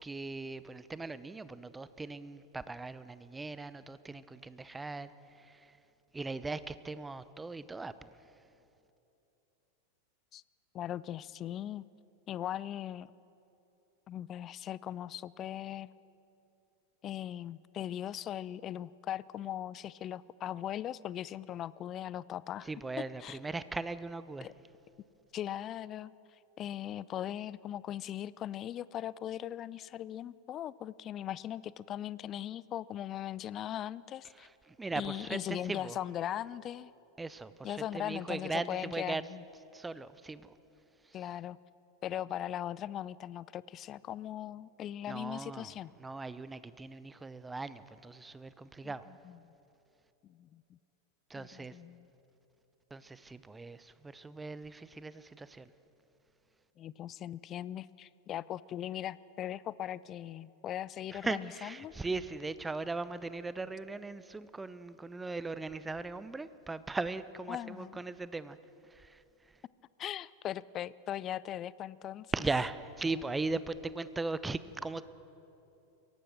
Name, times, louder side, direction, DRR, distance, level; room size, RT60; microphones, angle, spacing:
voice 1, 0.0-5.8 6.1-8.4 22.6-24.5 34.3-36.0 37.2-39.3 39.7-40.6 41.0-41.3 45.1-49.1 51.3-51.8 52.9-55.7 61.1-68.6 68.8-69.6 72.3-75.0, right 3 dB, 10° right, 15 dB, 0.7 m, -39 dB
voice 2, 10.7-11.8 12.3-13.1 14.1-15.9 17.0-22.7 23.2-23.4 24.4-24.5 25.3-26.1 26.6-34.5 35.0-36.9 37.6-39.4 41.1-41.6 42.0-45.9 48.8-48.9 49.3-49.4 50.2-50.8 51.4-52.1 56.8-61.9 67.5-68.0 70.0-72.3, left 11 dB, 35° left, 20 dB, 0.4 m, -39 dB
23.0 x 17.5 x 6.6 m, 2.9 s
figure-of-eight pair, 90°, 0 cm